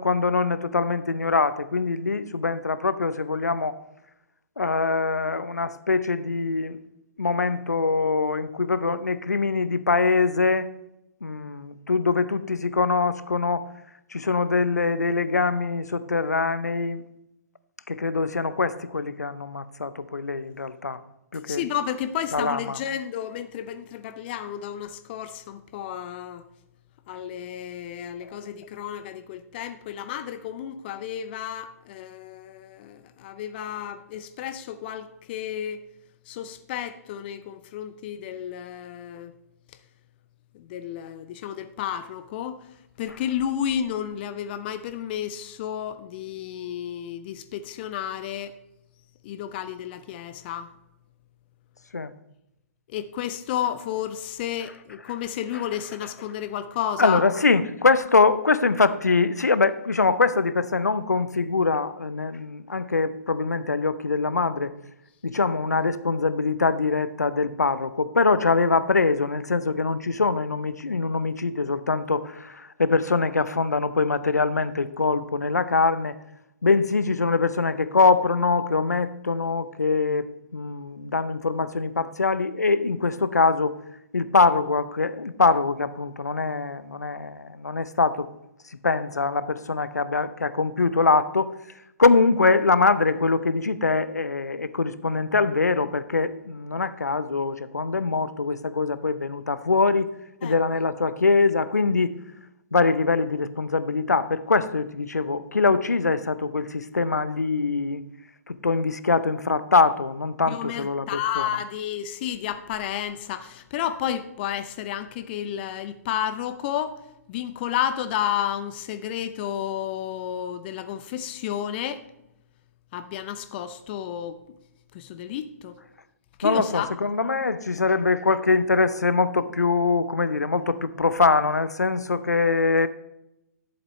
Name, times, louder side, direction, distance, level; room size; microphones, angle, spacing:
voice 1, 0.0-3.8 4.6-6.8 7.2-10.7 11.2-13.6 14.1-17.0 17.9-21.0 21.3-21.6 22.3-22.8 51.9-52.1 57.0-64.7 65.2-76.1 76.6-83.7 84.1-88.3 88.8-91.5 92.0-100.1 100.4-102.1 102.7-108.0 108.5-111.5 126.4-132.9, left 4 dB, 85° left, 0.5 m, -23 dB
voice 2, 21.5-26.4 27.1-35.8 36.3-39.3 40.5-42.7 43.0-48.5 49.2-50.7 52.9-57.2 100.4-100.6 110.5-117.0 117.3-122.0 122.9-124.4 124.9-125.7 126.4-126.9, left 10 dB, 40° left, 0.6 m, -31 dB
11.0 x 7.9 x 3.1 m
figure-of-eight pair, 120°, 9 cm